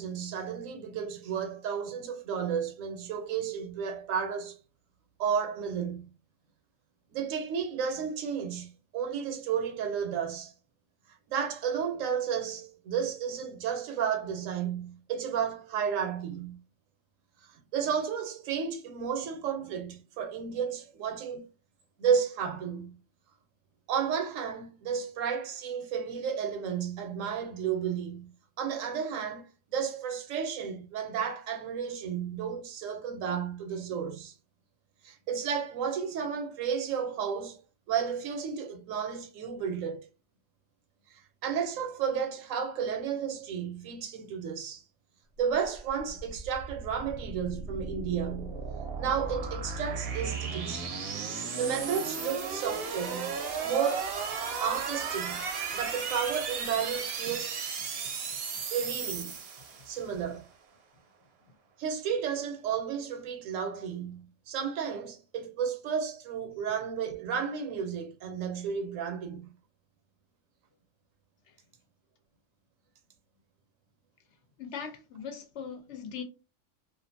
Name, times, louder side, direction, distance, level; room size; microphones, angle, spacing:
voice 1, 0.0-4.6 5.2-6.1 7.1-10.5 11.3-16.6 17.7-21.5 22.0-22.9 23.9-28.3 28.6-34.3 35.0-37.6 37.9-40.0 41.1-44.8 45.4-48.6 49.0-50.9 51.6-53.4 53.6-54.1 54.6-57.6 58.7-59.3 59.9-60.5 61.8-69.5, right 7 dB, 80° right, 1.0 m, -32 dB
sound 1, 45.6-60.1, right 5 dB, 60° right, 0.7 m, -35 dB
voice 2, 74.6-76.2, left 6 dB, 70° left, 0.9 m, -40 dB
2.5 x 2.4 x 2.6 m
omnidirectional pair, 1.3 m